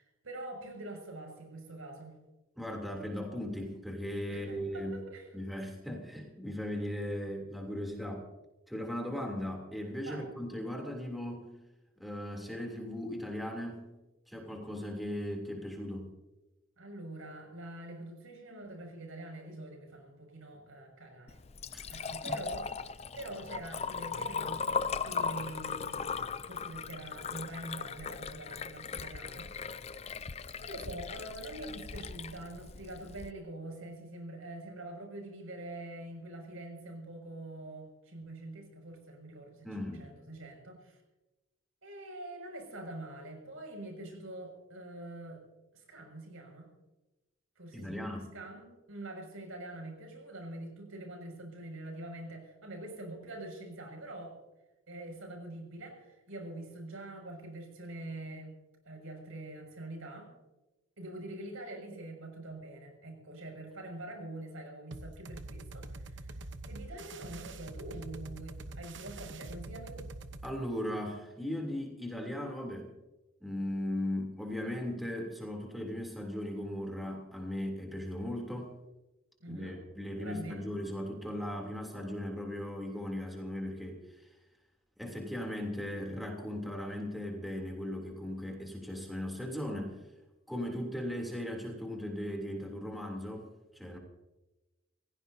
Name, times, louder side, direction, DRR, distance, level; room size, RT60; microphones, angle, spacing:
voice 1, 0.0-2.2 4.3-5.3 10.0-10.3 16.8-21.4 21.9-22.7 23.1-29.9 30.6-41.0 41.8-45.4 45.7-46.7 47.6-54.4 54.9-58.6 58.8-60.3 61.0-66.4 66.7-70.1 79.4-79.8 80.2-80.6, right 1 dB, 90° right, 3 dB, 6.4 m, -45 dB
voice 2, 2.6-5.0 5.3-8.2 8.7-11.5 12.0-13.9 14.3-16.1 21.7-21.8 22.2-22.4 39.6-40.1 47.7-48.2 70.4-72.9 73.4-78.7 79.5-84.2 85.0-90.0 90.5-94.0, left 1 dB, ahead, -1 dB, 3.1 m, -38 dB
Liquid, 21.3-33.3, left 5 dB, 30° left, 0.4 m, -38 dB
sound 1, 64.9-70.5, right 2 dB, 60° right, 1.0 m, -45 dB
27.5 x 17.0 x 2.8 m, 1.0 s
head